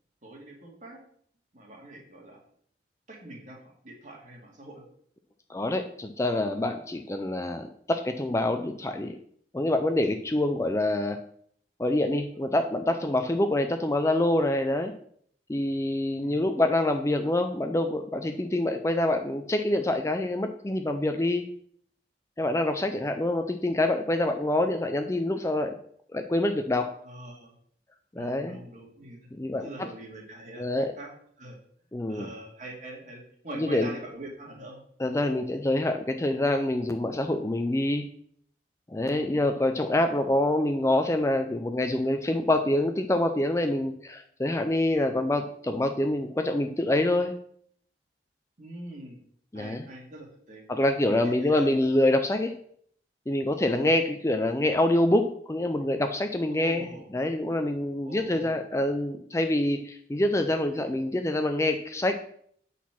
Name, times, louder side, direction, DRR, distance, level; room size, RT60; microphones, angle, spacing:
voice 1, 0.2-1.0 1.5-2.4 3.1-4.8 16.2-16.5 27.0-27.6 28.2-29.2 29.6-31.1 31.4-31.6 32.1-34.8 48.6-49.2 49.5-50.6 51.0-51.8 56.5-57.1 58.0-58.6, right 1 dB, 45° right, 0 dB, 2.0 m, -43 dB
voice 2, 5.5-9.1 9.5-11.2 11.8-14.9 15.5-21.5 22.4-25.8 26.1-26.9 28.1-28.6 29.4-29.7 30.6-30.9 31.9-32.3 33.6-33.9 35.0-38.1 38.9-47.3 49.5-49.8 50.7-52.5 53.3-62.2, left 1 dB, 15° left, 6 dB, 0.4 m, -26 dB
8.2 x 4.2 x 5.9 m, 0.64 s
head